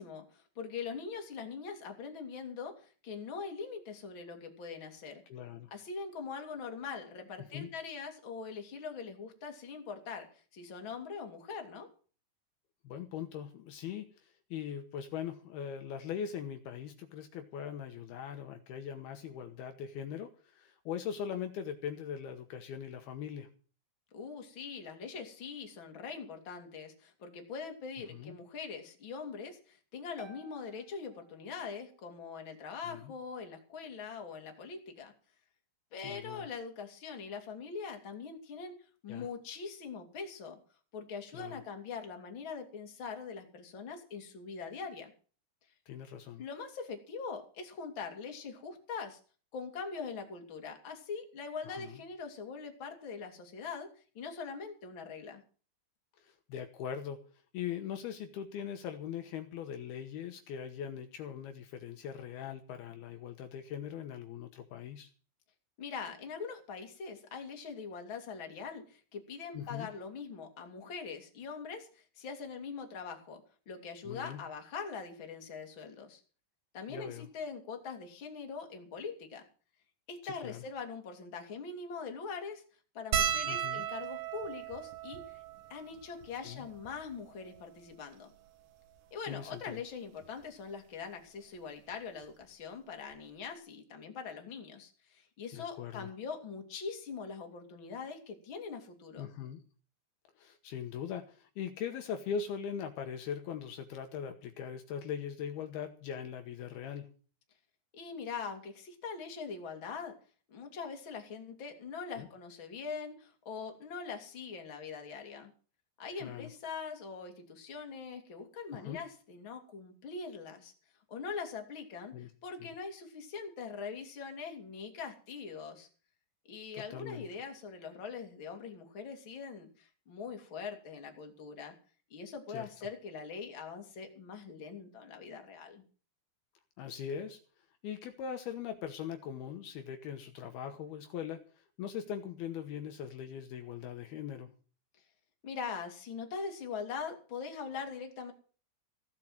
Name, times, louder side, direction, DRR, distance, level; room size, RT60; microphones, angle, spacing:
voice 1, 0.0-5.2 5.7-11.9 24.1-35.1 35.9-38.8 39.0-40.6 40.9-45.1 46.4-49.2 49.5-55.4 65.8-76.2 76.7-79.5 80.1-82.6 82.9-85.4 85.7-88.3 89.1-99.3 108.0-110.2 110.5-115.5 116.0-120.7 121.1-125.9 126.5-131.7 132.1-135.8 145.4-148.3, left 5 dB, 35° left, 4 dB, 2.7 m, -42 dB
voice 2, 5.3-5.7 7.5-7.7 12.8-23.5 28.1-28.4 32.9-33.1 36.0-36.5 39.1-39.3 41.3-41.5 45.9-46.4 51.7-52.0 56.2-57.2 57.5-65.1 69.5-69.9 74.1-74.4 76.9-77.3 80.2-80.6 83.5-83.8 86.4-86.7 89.2-89.8 95.5-96.1 99.2-99.6 100.4-107.1 112.1-112.3 116.2-116.5 118.7-119.0 122.1-122.3 122.6-122.7 126.7-127.3 132.5-132.7 136.8-137.4 137.8-144.5, left 8 dB, 75° left, 7 dB, 2.9 m, -41 dB
Harp, 30.2-32.0, right 2 dB, 10° left, 3.1 m, -56 dB
sound 1, 83.1-87.7 88.5-88.6 88.8-89.0 90.2-90.4 91.9-92.0 92.2-92.4, right 9 dB, 65° right, 2.9 m, -36 dB
16.5 x 7.6 x 7.7 m, 0.40 s
omnidirectional pair, 4.8 m